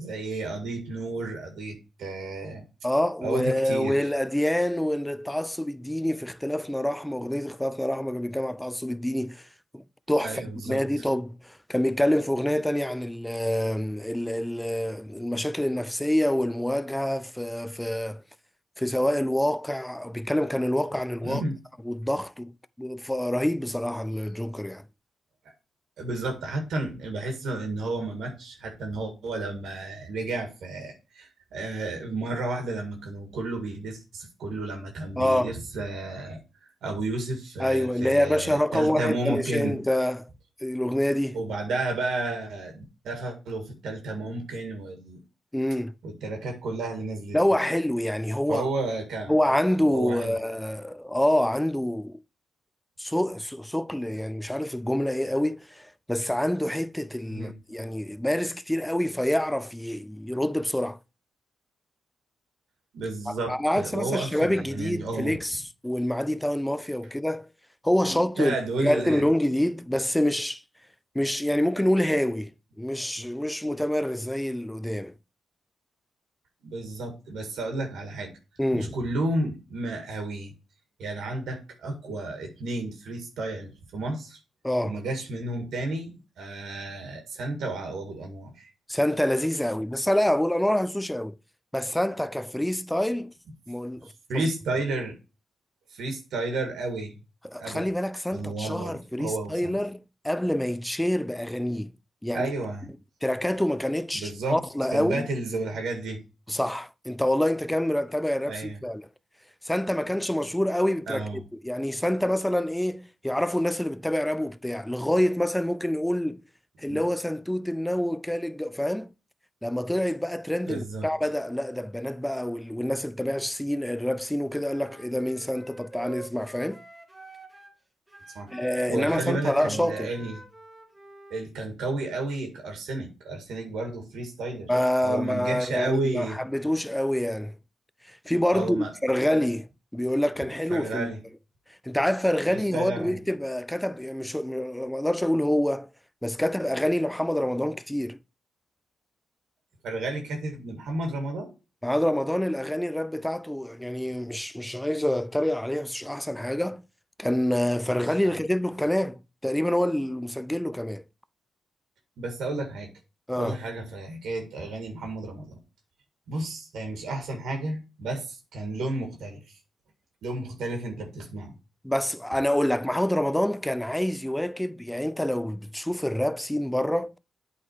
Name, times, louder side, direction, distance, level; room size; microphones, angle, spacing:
voice 1, 0.0-2.6 3.2-4.1 10.2-10.8 21.2-21.6 26.0-36.4 36.8-39.8 41.3-45.2 46.0-47.4 48.5-49.3 49.9-50.4 57.3-57.6 62.9-65.4 68.1-69.3 76.6-78.3 78.7-80.5 81.0-84.4 84.8-88.7 94.0-95.2 95.9-97.1 97.6-97.9 98.3-99.8 102.3-102.9 104.1-104.6 104.9-106.2 108.5-108.8 111.1-111.4 116.9-117.1 120.7-121.1 128.4-128.5 128.9-130.4 131.3-134.7 135.0-136.4 138.5-138.9 140.7-141.2 142.5-143.2 149.8-151.5 158.2-158.3 162.2-162.9 163.3-165.6 166.3-169.6 170.2-171.5, right 2 dB, 85° right, 1.8 m, -32 dB
voice 2, 2.8-9.5 9.7-18.2 18.8-21.4 21.8-22.5 22.8-24.8 35.2-35.5 37.6-40.3 40.6-41.4 45.5-45.9 47.3-48.7 49.3-52.2 53.0-61.0 63.3-67.5 67.8-70.6 71.1-72.5 72.8-75.1 78.6-78.9 84.6-85.0 88.9-91.3 91.7-93.3 93.7-94.1 94.3-94.4 97.4-101.9 102.2-102.5 103.2-105.3 106.5-109.1 109.6-116.4 116.8-119.1 119.6-126.8 128.5-130.1 134.7-137.6 138.1-141.1 141.8-145.9 146.2-148.2 151.8-156.8 157.2-161.0 163.3-163.6 171.8-177.1, left 1 dB, 5° left, 0.5 m, -27 dB
Wind instrument woodwind instrument, 124.7-127.8 128.1-131.5, right 2 dB, 15° right, 1.5 m, -46 dB
8.5 x 3.9 x 4.5 m
cardioid pair, 70°, 0 cm